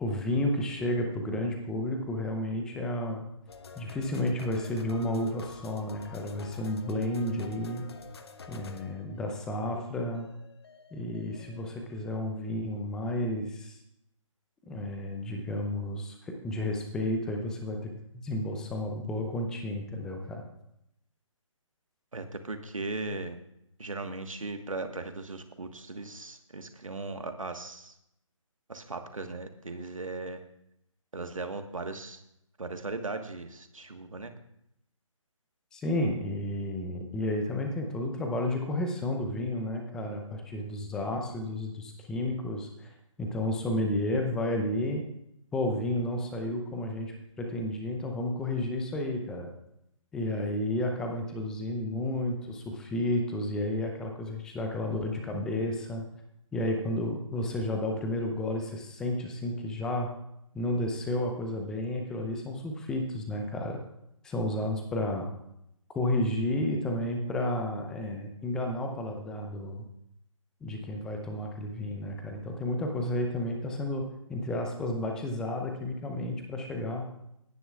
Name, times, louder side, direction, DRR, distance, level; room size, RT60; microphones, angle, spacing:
voice 1, 0.0-3.2 3.8-7.9 8.5-10.3 10.9-13.8 14.7-20.4 35.7-42.9 43.2-45.0 45.5-49.5 50.1-56.1 56.5-60.1 60.5-63.8 64.2-65.3 65.9-69.8 70.6-77.1, left 1 dB, 5° left, 3 dB, 0.6 m, -32 dB
sound 1, 3.5-12.0, left 4 dB, 50° left, 0.7 m, -49 dB
voice 2, 22.1-23.4 23.8-28.0 28.7-30.4 31.1-32.2 32.6-34.3, right 3 dB, 75° right, 7 dB, 1.4 m, -38 dB
18.5 x 9.8 x 2.4 m, 0.79 s
figure-of-eight pair, 150°, 17 cm